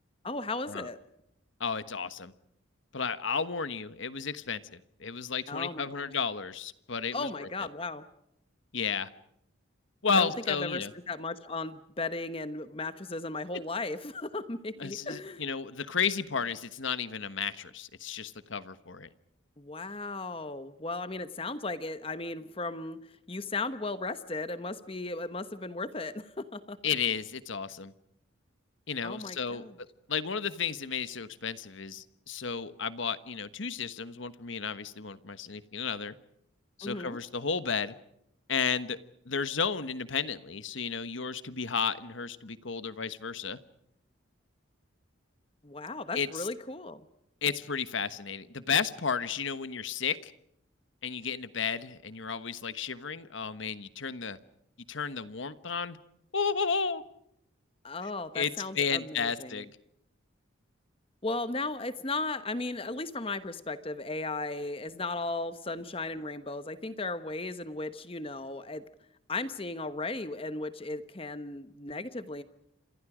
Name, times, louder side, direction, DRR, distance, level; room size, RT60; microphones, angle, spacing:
voice 1, 0.2-1.0 5.5-6.1 7.1-8.1 10.1-15.4 19.6-23.0 23.3-26.8 29.0-29.7 36.8-37.2 45.6-47.0 57.8-59.6 61.2-68.8 69.3-72.4, left 3 dB, 25° left, 11 dB, 1.1 m, -36 dB
voice 2, 1.6-2.3 2.9-7.5 8.7-9.1 10.0-10.9 14.8-19.1 26.8-27.9 28.9-29.6 30.1-36.1 36.8-38.0 38.5-39.0 39.2-43.6 46.1-46.5 47.4-50.3 51.0-54.4 54.9-56.0 56.3-57.0 58.3-59.7, left 6 dB, 70° left, 13 dB, 1.2 m, -33 dB
29.5 x 27.0 x 5.0 m, 0.77 s
head